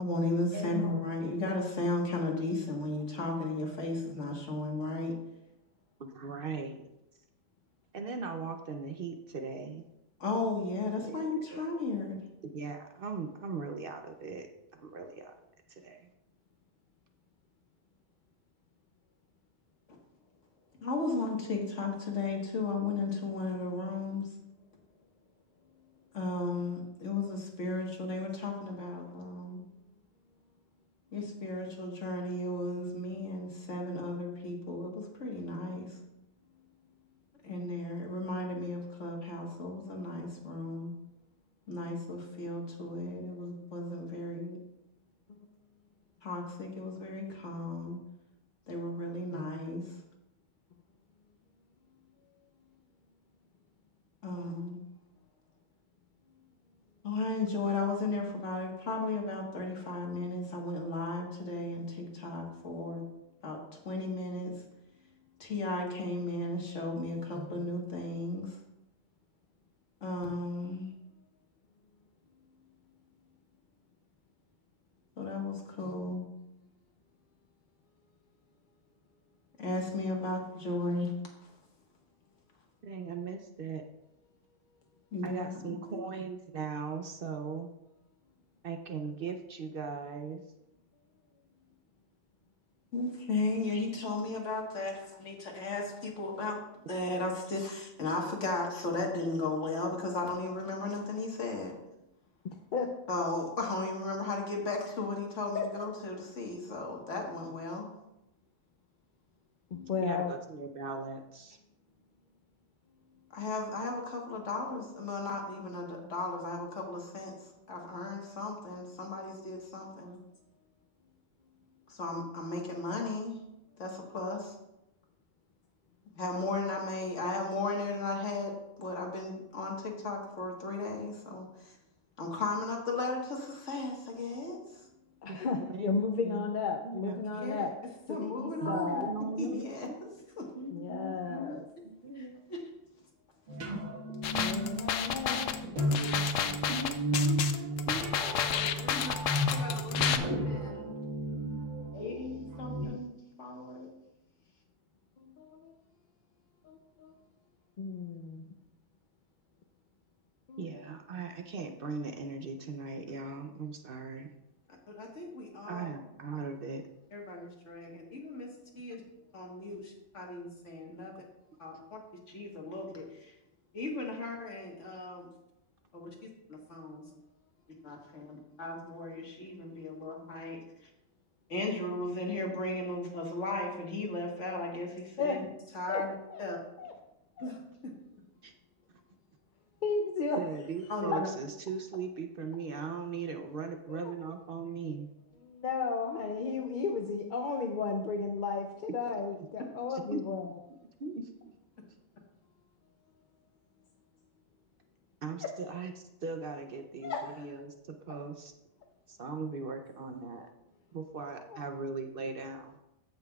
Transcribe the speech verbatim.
I won't even sound right. You gotta sound kind of decent when you're talking and your face is not showing right. Right. And then I walked in the heat today. Oh yeah, that's why you're tired. Yeah, I'm I'm really out of it. I'm really out of it today. I was on TikTok today too. I went into one of the rooms. Um, it was a spiritual. They were talking about um your spiritual journey. It was me and seven other people. It was pretty nice in there. It reminded me of Clubhouse. So it was a nice room, nice little feel to it. It was wasn't very toxic. It was very calm. They were really nice. Um, oh, I enjoyed. I was in there for about probably about thirty-five minutes. I went live today in TikTok for about twenty minutes. T I came in and showed me a couple of new things. Um, so that was cool. Asked me about Jordan. Dang, I missed it. I got some coins now, so I can gift you guys. Okay, yeah, he told me about that. I need to ask people about that. I still, and I forgot, so that didn't go well because I don't even remember nothing he said. So I don't even remember how to get back to what he told me to go to to see. So that went well. Well, yeah, that's in your balance. I have I have a couple of dollars. Well, not even a d- dollars. I have a couple of cents. I've earned something. Somebody's did something. So I'm I'm making money. That's a plus. I have more than I made. I have more in there than I had. What I've been on TikTok for three days. So I'm climbing up the ladder to success, I guess. You're moving on up, moving on up. Yes, I'm moving on. Yes. Yes. eighty something followers. Hmm. Yeah, I, I can't bring the energy tonight, y'all. I'm sorry. But I think we all, I am out of it. Everybody's dragging. Even Miss T is on mute. She's not even saying nothing. Uh, she's a little bit. Even her and um, oh, well, she's on the phone. So she's not saying. Eyes Warrior, she even be a little hype. Andrew was in here bringing us life, and he left out. I guess he said he's tired. Yeah. Yeah, these folks is too sleepy for me. I don't need it run, rubbing off on me. No, honey, he, he was the only one bringing life tonight. The only one. I'm still, I still gotta get these videos to post, so I'm gonna be working on that before I, I really lay down.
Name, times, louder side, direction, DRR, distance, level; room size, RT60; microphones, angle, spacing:
voice 1, 0.0-5.1 10.2-12.3 20.8-24.3 26.1-29.6 31.1-36.0 37.4-40.9 41.7-44.6 46.2-48.0 48.7-50.0 54.2-54.8 57.0-63.0 63.4-64.5 65.4-68.6 70.0-70.9 75.2-76.3 79.6-81.1 81.4-81.5 85.1-86.0 92.9-96.6 96.9-101.7 103.1-107.9 113.3-120.2 121.9-123.4 123.8-124.5 126.1-131.7 132.2-134.6 137.3-137.6 138.1-139.0 139.4-139.9 140.4-140.5 141.3-141.5 142.2-142.3 142.5-142.6 145.3-145.4 148.5-149.1 149.5-151.0 151.9-153.9 164.9-165.9 167.1-169.0 169.3-171.1 171.6-172.0 172.3-173.3 173.7-175.3 175.9-177.0 177.8-180.6 181.5-185.4 185.7-186.1 186.4-186.6 187.4-187.6 187.8-187.9 190.9-191.3, left 2 dB, 70° left, 0 dB, 1.7 m, -35 dB
voice 2, 6.0-6.9 7.9-9.9 11.0-11.6 12.4-14.5 14.7-15.3 15.7-16.1 82.8-83.8 85.2-87.7 88.6-90.4 110.0-111.6 135.3-135.4 135.7-136.4 136.7-137.5 138.6-140.1 140.5-142.4 146.7-149.1 160.6-164.3 165.7-166.9 169.7-169.8 188.4-188.5 190.4-195.1 199.9-200.2 201.0-201.3 205.2-205.9 206.2-208.5 209.1-210.5 210.9-212.8, right 4 dB, 55° right, 6 dB, 0.7 m, -39 dB
voice 3, 102.4-102.9 105.5-105.7 109.7-110.3 135.2-137.7 138.1-139.2 140.7-141.6 144.4-145.5 155.2-155.7 156.6-157.1 157.8-158.5 160.5-160.9 185.2-185.4 185.9-186.0 186.3-186.4 186.8-186.9 187.4-187.5 189.8-190.4 191.1-191.2 193.9-194.1 195.4-200.5 207.0-207.5 211.5-211.6, left 5 dB, 55° left, 4 dB, 0.6 m, -34 dB
sound 1, 143.5-152.8, equal, 80° right, 1.6 m, -33 dB
sound 2, 144.2-150.2, left 9 dB, 85° left, 1.0 m, -31 dB
14.5 x 5.5 x 2.3 m, 0.87 s
omnidirectional pair, 1.3 m